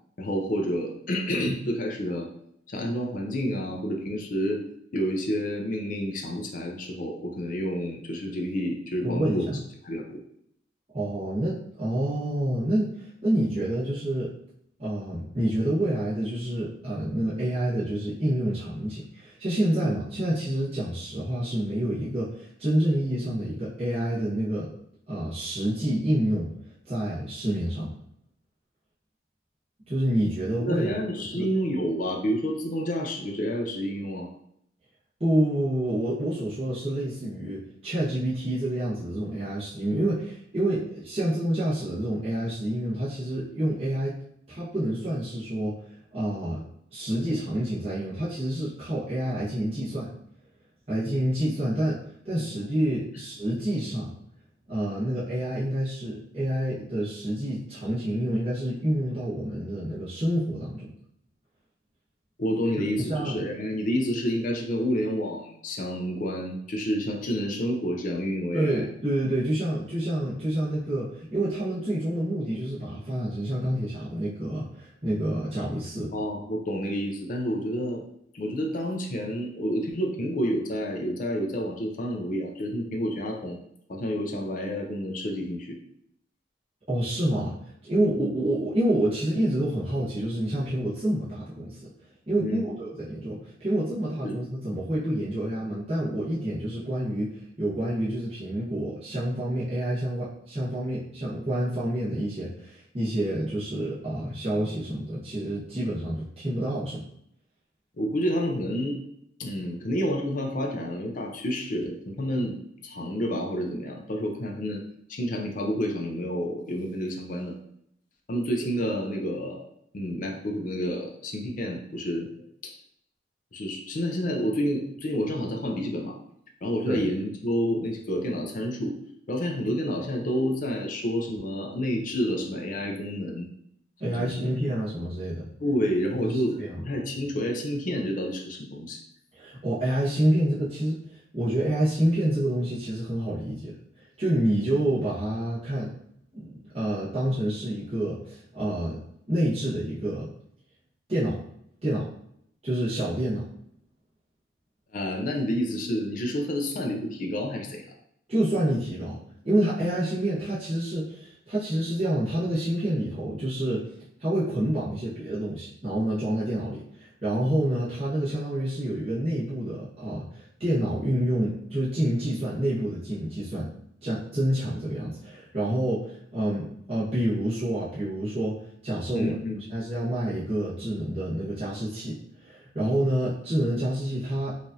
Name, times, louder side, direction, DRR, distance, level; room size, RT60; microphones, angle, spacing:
voice 1, 0.2-2.3 2.7-4.6 4.9-9.5 9.8-10.2 30.6-34.3 52.4-52.5 62.4-68.9 76.1-78.0 78.3-83.6 83.9-85.8 92.4-92.7 94.2-94.4 108.0-109.0 109.4-112.6 112.8-114.8 115.1-117.6 118.3-119.6 119.9-122.3 122.6-122.8 123.5-126.2 126.6-128.9 129.3-133.5 134.0-134.5 135.6-139.0 154.9-157.8 179.1-179.6, equal, 45° left, 1 dB, 0.5 m, -29 dB
voice 2, 9.0-9.6 10.9-14.3 14.8-24.7 25.1-26.5 26.8-27.9 29.9-30.9 31.3-31.5 35.2-44.2 44.5-45.7 46.1-46.6 46.9-50.1 50.9-52.0 52.2-54.1 54.7-60.9 63.0-63.4 68.5-76.1 86.9-87.5 87.8-91.8 92.3-97.3 97.6-107.0 126.8-127.0 134.0-135.5 136.2-136.9 139.3-141.0 141.3-143.7 144.2-145.9 146.3-149.0 149.3-150.3 151.1-151.4 151.8-152.1 152.6-153.4 158.3-163.9 164.2-173.7 174.0-178.6 178.8-179.3 179.7-184.5, right 1 dB, 30° right, -10 dB, 1.0 m, -28 dB
4.6 x 2.5 x 2.7 m, 0.71 s
head